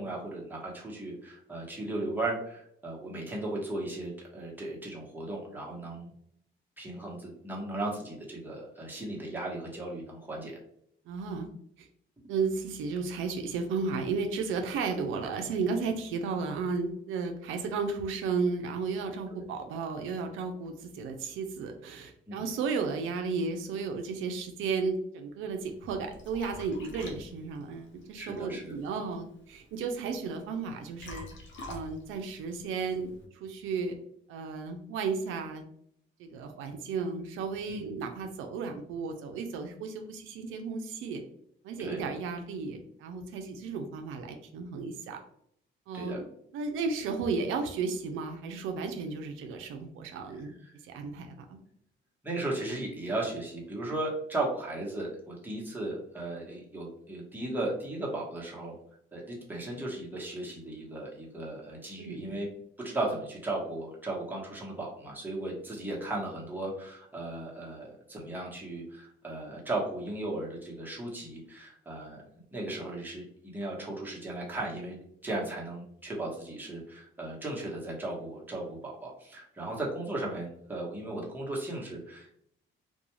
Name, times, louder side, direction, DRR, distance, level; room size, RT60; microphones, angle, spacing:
voice 1, 0.0-6.1 6.8-10.6 19.3-19.4 22.3-22.4 28.2-28.8 37.7-37.8 41.8-42.0 45.9-46.2 52.2-58.7 59.1-62.5 62.8-72.2 72.5-75.0 75.2-82.3, right 2 dB, 10° right, -3 dB, 1.0 m, -36 dB
voice 2, 11.1-11.5 11.8-11.9 12.3-31.3 31.7-34.0 34.3-35.6 36.2-41.2 41.6-45.2 45.9-46.3 46.5-50.5 50.8-51.6 62.0-62.4, right 4 dB, 85° right, 5 dB, 0.4 m, -34 dB
Liquid, 25.5-33.2, left 2 dB, 70° left, 0.6 m, -48 dB
2.4 x 2.2 x 3.0 m, 0.68 s
cardioid pair, 90°, 20 cm